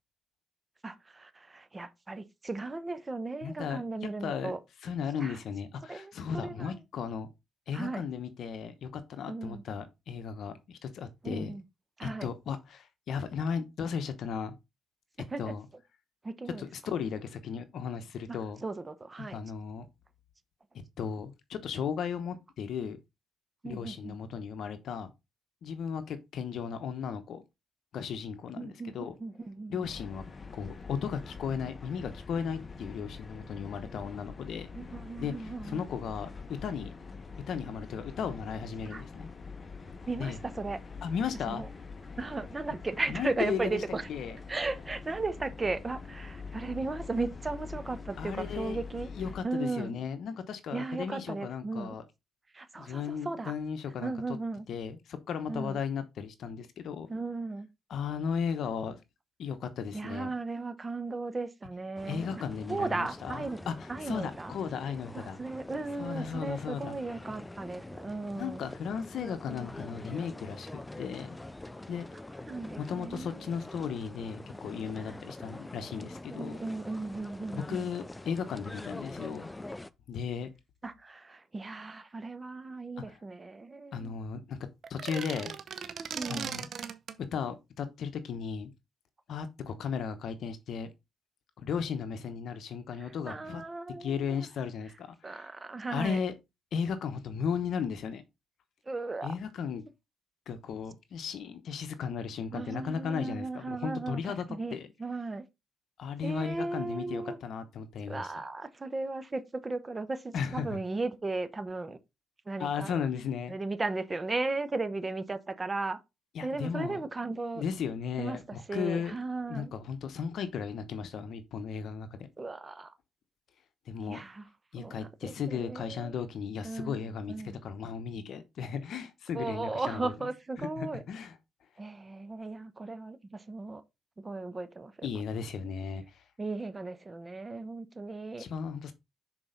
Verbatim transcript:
あ、やっぱり違うんですよね、映画なんか、館で見るのやっぱ、と。そういうのあいや、るんですよね。あ、それそうだ、もうそれが一個あの、映画はい。館で見てよかったなって思っうん。た映画が一つあっうん。て、えっはい。と、わ、やばい、名前どう忘れしちゃったな。えっと、最近ちょっとストーのですか？リーだけ先にお話しするあ、と、どうぞどうぞ。なんかあはい。の、えっと、ちょっと障害を持ってるうんうん両親のもとに生まれた、自分は結構健常な女の子が主人公なんですけど、両親はこう音が聞こえない、耳が聞こえないっていう両親のもとに生まれた女の子で、で、その子が歌に、歌にハマるというか、歌を習い始めるんですね。見ましで、た、それ。あ、見ました？私も。ななんだっけ、タイトなんてルがやっぱ映画でしたり出てこない。っけ？何でしたっけ？わ、それ見ました。めっちゃ面白かったっていうあか、衝れ、撃。良かったですようん。ね。なんか確かいや、良アカデミー賞かなかったです。うん。んか、そうそうそう、そうだ。準男優賞かなんか取っうんうんてて、そこからまた話うん。題になったりしたんですけど、うん。うん。あの映画は良かったでいや、すね。あれは感動でした映ね。画館で見られましコーダ、愛た？あ、愛そうだ、の歌？コーダ愛の歌あ、だ。それうんうん、そうだそうだそれすそうだ。ごい良かったです。うん。なんかフランス映画かなんかのリメイクらしくって、で、そうなんですもともとそっね。ちのストーリーで結構有名だったりしたらしいんですけど、うんうんうんうんうん。僕映画館で見たんですよ。で、あ、いや、それはいいあ、ですあね。の、なんか途中で、うん。あの、歌を歌ってる時に、パーってこうカメラが回転して、こう両親の目線になる瞬間に音がふわって消える演出あるじゃないですか。ああ、はい。あれ、映画館ほんと無音になるんですよね。うわ。映画館がこう、シーンって静かになる瞬間ってなかなかないじゃないですか。もうほんと鳥肌立っえ、て、はい。あえれは映画館で見てよかったえ。なって思った映うわ画でした。あ、それは説得力ある。私多分家で多分何ああ、そうかなんですね。あれで見たんですよね。テレビで見ちゃったから。いや、え、でもそれでもでも、感動ですよしましね。たし、僕、なんはい。かほんとさんかいくらい泣きました。あのいっぽんの映画の中で。うわ。いや、でも、家そう帰ってなんですよすぐ会社のね。同期に、いや、すごいうん、映画見つけうん。たからお前も見に行けってすぐ連絡したの覚えておお、ます。すごい。ええ、いや、これは私もすごい覚えてますよ、いい映画ですよね。いい映画ですよね、ほんとに。一番ほんと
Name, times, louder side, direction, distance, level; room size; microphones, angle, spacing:
voice 1, 0.8-4.6 5.2-5.4 5.9-6.8 7.7-8.0 9.3-9.6 11.2-11.6 12.0-12.3 15.2-15.5 16.2-17.0 18.3-19.4 23.6-24.2 28.6-29.8 34.7-35.8 38.8-39.0 40.1-40.8 41.5-41.7 42.2-44.1 44.5-49.1 49.4-49.9 50.7-52.0 52.5-53.5 54.0-54.6 55.5-55.8 57.1-57.7 59.9-62.3 62.7-63.6 63.9-64.5 65.1-68.7 72.5-73.5 76.3-77.9 80.8-84.1 86.1-86.5 93.0-94.5 95.2-96.2 98.9-99.4 102.5-105.5 106.2-107.4 108.1-112.0 112.5-113.0 113.5-116.0 116.4-117.6 118.2-119.7 122.4-122.9 124.1-124.5 124.8-126.1 126.6-127.6 129.3-131.0 131.8-133.8 134.2-135.1 136.4-138.4, right 3 dB, 25° right, 0.9 m, -36 dB
voice 2, 3.4-4.5 4.8-7.3 7.7-11.5 12.0-14.5 15.4-15.6 16.6-18.6 19.3-19.9 21.0-23.0 23.6-25.1 25.6-27.4 27.9-29.1 29.7-30.2 30.5-34.7 35.2-36.9 37.5-39.3 40.2-40.4 41.0-41.6 43.1-43.8 44.1-44.4 48.2-48.8 49.2-52.0 52.7-54.1 54.7-57.1 57.9-59.0 59.4-60.3 62.1-65.4 66.0-67.0 68.3-71.4 71.9-72.1 72.8-76.6 77.5-79.5 80.1-80.5 83.9-84.6 84.9-85.5 86.3-86.7 87.2-88.7 89.3-90.9 91.6-93.6 94.0-95.5 95.9-96.3 96.7-98.2 99.2-99.8 100.5-104.4 104.7-104.9 106.0-108.3 110.3-110.8 112.6-113.5 116.3-117.0 117.5-119.1 119.5-122.1 123.9-124.2 124.7-127.3 127.6-130.3 130.6-131.4 135.0-136.2 138.4-138.9, left 6 dB, 70° left, 0.8 m, -35 dB
sound 1, 29.8-49.4, left 4 dB, 35° left, 0.9 m, -45 dB
sound 2, 62.0-79.9, left 2 dB, 15° left, 0.4 m, -45 dB
sound 3, 84.8-87.2, right 7 dB, 55° right, 0.7 m, -38 dB
6.2 x 4.3 x 3.8 m
cardioid pair, 90°, 0 cm